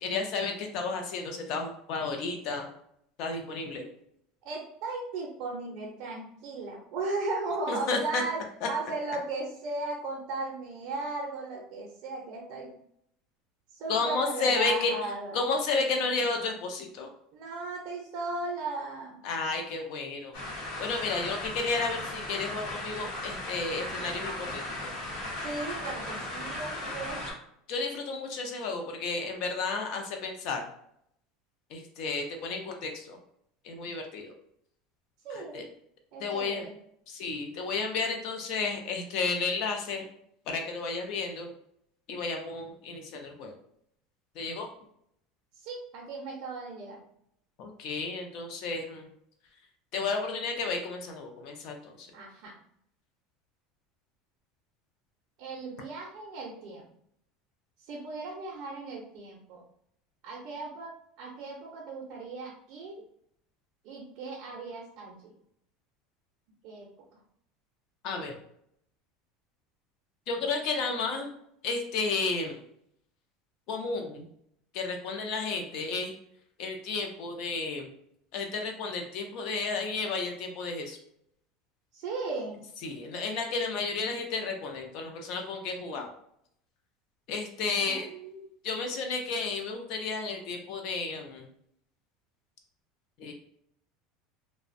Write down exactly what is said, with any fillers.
Quería saber qué estabas haciendo, si estabas ocupada ahorita, estás disponible. Estoy disponible, tranquila. Podemos hablar, hacer lo que sea, contarme algo, lo que sea, que estoy súper ¿Cómo se ve que, relajado. cómo se ve que no llegó tu esposito? No, estoy sola. Ay, qué bueno. Bueno, mira, yo lo que quería era ver si quieres jugar conmigo este escenarios hipotéticos. Sí, claro que sí, yo quiero. Yo disfruto mucho ese juego porque en verdad hace pensar, este, te pone en contexto. Es muy divertido. Sí, Te, es te voy a, chévere. sí, te voy a enviar entonces este, el enlace para que lo vayas viendo y vayamos iniciando el juego. ¿Te llegó? Sí, aquí me acaba de llegar. Ok, entonces mm, te voy a dar la oportunidad que vayas comenzando. Voy a comenzar entonces. Ajá. El viaje en el tiempo. Si pudieras viajar en el tiempo, ¿a qué época, a qué época te gustaría ir y qué harías allí? ¿Qué época? A ver, yo creo que la más este, común que responde la gente es el tiempo de. La gente responde el tiempo de Adán y Eva y el tiempo de Jesús. Sí, Sí, es la es la que la mayoría de la gente responde, todas las personas con que he jugado. Este, mm, yo mencioné que me gustaría en el tiempo de, mm, de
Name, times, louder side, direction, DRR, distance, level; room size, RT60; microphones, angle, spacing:
voice 1, 0.0-2.7 3.2-3.9 7.7-8.2 8.6-8.7 13.9-14.9 15.3-17.1 19.2-20.3 20.8-24.9 27.7-30.6 31.7-33.2 33.6-34.3 35.3-35.6 36.2-36.7 37.1-40.1 40.5-41.5 42.1-43.6 44.3-44.7 47.6-49.1 49.9-52.1 68.0-68.4 70.3-71.3 71.6-72.6 73.7-74.3 74.7-76.1 76.6-77.9 78.3-81.0 82.8-86.1 87.3-88.1 88.6-91.5 93.2-93.3, left 4 dB, 45° left, 3 dB, 0.4 m, -32 dB
voice 2, 4.4-8.4 8.7-12.7 13.7-15.4 17.3-19.2 25.4-27.2 35.2-35.6 36.1-36.8 45.6-47.0 52.1-52.5 55.4-56.8 57.9-59.6 60.2-63.0 63.8-65.3 66.6-67.2 81.9-82.6 87.8-88.5, right 3 dB, 45° right, -3 dB, 0.5 m, -36 dB
sound 1, 20.3-27.3, left 1 dB, 65° left, 0.9 m, -37 dB
2.5 x 2.0 x 2.5 m, 0.70 s
cardioid pair, 180°, 0 cm